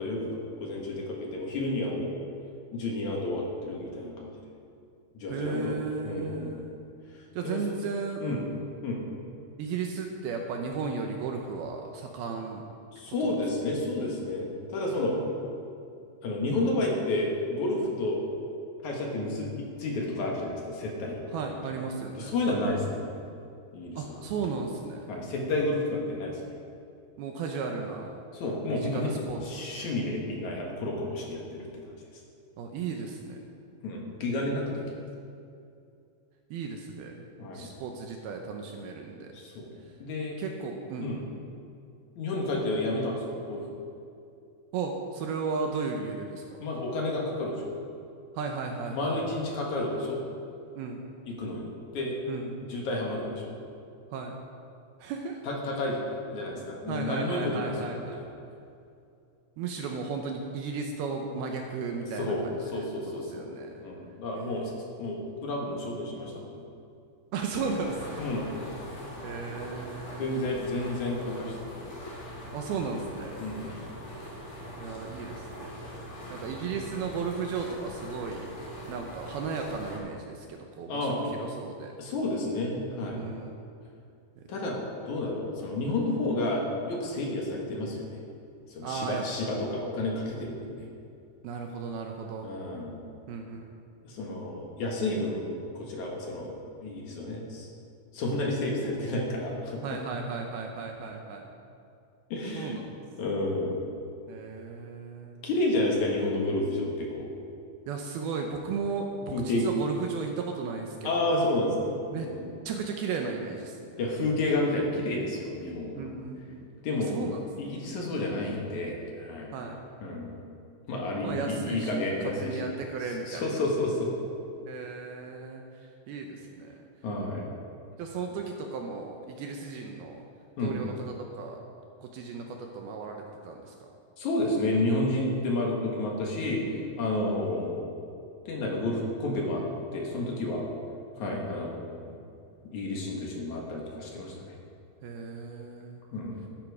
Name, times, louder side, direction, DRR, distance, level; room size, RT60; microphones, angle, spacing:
voice 1, 0.0-2.1 2.7-4.4 5.1-5.7 6.0-6.6 7.1-7.6 8.2-8.4 8.8-9.0 12.9-15.1 16.2-18.2 18.8-19.5 19.8-21.2 22.2-23.1 23.7-24.2 25.1-26.4 28.3-31.7 33.8-34.8 37.4-37.7 39.3-39.7 40.0-40.4 41.0-41.2 42.2-43.2 43.5-43.7 46.6-47.7 48.9-50.2 51.3-51.7 51.9-52.2 52.7-53.6 55.4-56.0 56.3-58.0 62.2-63.5 63.8-64.7 65.0-66.6 68.2-68.5 70.2-71.7 73.4-73.7 80.9-81.2 82.0-83.3 84.5-84.8 85.1-88.2 88.7-90.9 92.4-93.0 94.0-96.5 96.8-97.7 98.1-99.8 102.3-102.8 103.2-103.8 105.4-107.3 109.3-109.7 111.0-112.4 114.0-116.0 116.8-117.2 117.6-119.5 120.0-120.4 120.9-122.7 123.3-124.1 127.0-127.5 130.6-130.8 134.2-136.6 137.0-137.8 138.5-139.6 139.9-140.6 141.2-141.7 142.1-142.2 142.7-144.6 146.1-146.5, left 2 dB, 60° left, -1 dB, 2.3 m, -30 dB
voice 2, 5.3-6.7 7.3-8.5 9.6-12.7 13.1-13.4 15.0-15.3 21.3-22.4 23.9-25.1 27.2-28.2 28.7-30.0 32.6-33.4 36.5-37.3 37.5-39.3 40.4-41.2 44.7-46.5 48.3-49.4 50.8-51.1 52.3-52.6 54.1-54.4 55.0-55.4 56.9-58.3 59.6-63.7 64.4-64.7 67.3-68.3 69.2-70.2 72.5-73.4 74.8-75.7 76.3-78.5 78.9-81.9 83.2-83.5 84.4-84.5 88.8-89.2 91.4-92.5 93.3-93.6 99.8-101.4 102.5-102.9 104.3-105.4 107.9-111.4 112.1-112.3 112.7-113.9 116.0-116.6 117.1-117.4 117.9-118.0 119.5-119.8 121.2-123.5 124.7-125.6 126.1-126.8 128.0-130.3 130.6-131.6 132.0-133.9 145.0-146.0, right 5 dB, 75° right, 3 dB, 2.4 m, -35 dB
sound 1, 67.6-80.0, equal, 80° left, 5.0 m, -42 dB
13.5 x 10.5 x 4.9 m, 2.5 s
omnidirectional pair, 5.2 m